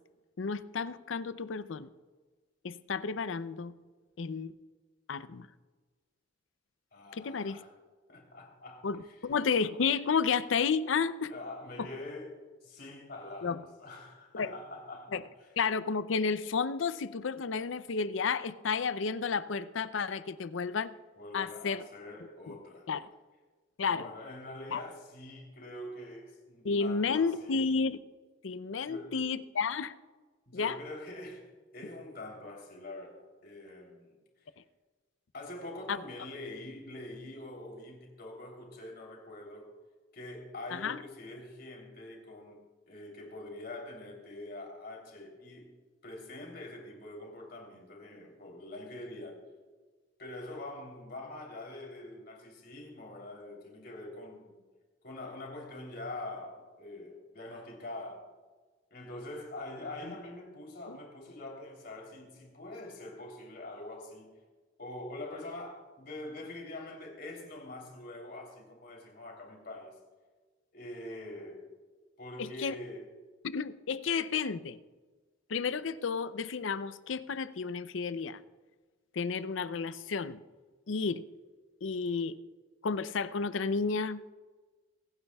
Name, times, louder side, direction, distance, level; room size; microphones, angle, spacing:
voice 1, 0.4-1.9 2.6-3.7 4.2-4.5 5.1-5.5 7.1-7.6 8.8-11.3 13.4-13.6 14.3-14.5 15.1-15.2 15.6-20.9 21.3-21.8 22.5-22.6 22.9-23.0 23.8-24.1 24.7-24.8 26.6-28.0 28.4-29.9 30.5-30.8 35.9-36.0 40.7-41.0 60.9-61.0 72.4-72.7 73.4-74.8 75.5-78.4 79.1-80.4 80.9-81.2 81.8-82.4 82.8-84.3, left 5 dB, 90° left, 0.5 m, -31 dB
voice 2, 6.9-7.7 8.1-9.1 11.3-12.3 12.6-15.5 21.2-22.9 23.9-27.6 28.9-29.2 30.5-34.1 35.3-39.7 40.1-45.7 46.0-49.4 50.2-54.6 55.0-58.3 58.9-64.3 64.8-70.0 70.7-71.7 72.2-73.1, left 2 dB, 55° left, 3.3 m, -44 dB
24.0 x 9.6 x 2.3 m
head